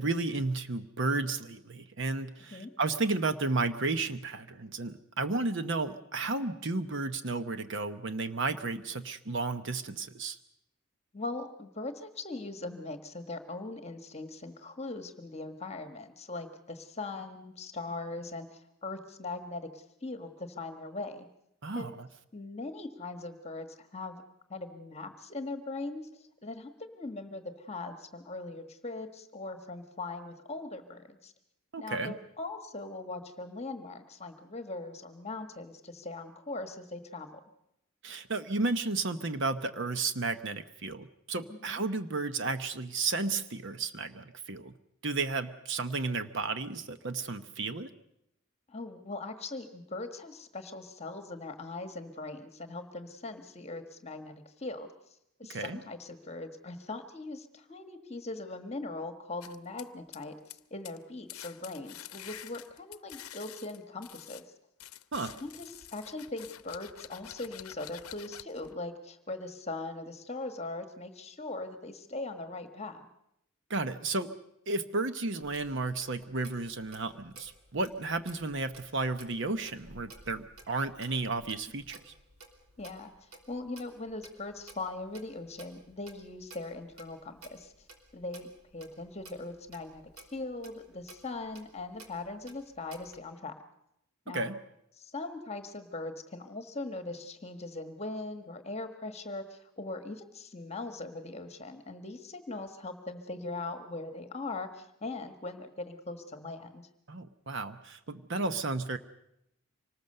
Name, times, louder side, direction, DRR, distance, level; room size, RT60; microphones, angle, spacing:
voice 1, 0.0-10.4 21.6-22.1 31.7-32.2 38.0-44.7 45.0-47.9 55.5-55.8 65.1-65.4 73.7-74.3 74.7-82.1 94.3-94.6 107.1-109.0, right 3 dB, 55° right, 10 dB, 1.0 m, -33 dB
voice 2, 11.1-21.3 21.7-21.9 22.3-24.2 24.5-31.3 31.8-37.4 41.5-41.8 48.7-54.9 55.4-60.3 60.7-64.4 65.4-73.1 82.8-87.7 88.1-93.5 94.3-94.5 95.0-106.9, left 2 dB, 30° left, 7 dB, 1.3 m, -40 dB
sound 1, 59.4-60.6 60.8-61.0 61.3-64.4 64.8-68.7, left 11 dB, 85° left, 0.7 m, -48 dB
Clock, 75.4-93.2, right 2 dB, 90° right, 3.3 m, -55 dB
25.5 x 19.5 x 6.7 m, 0.83 s
head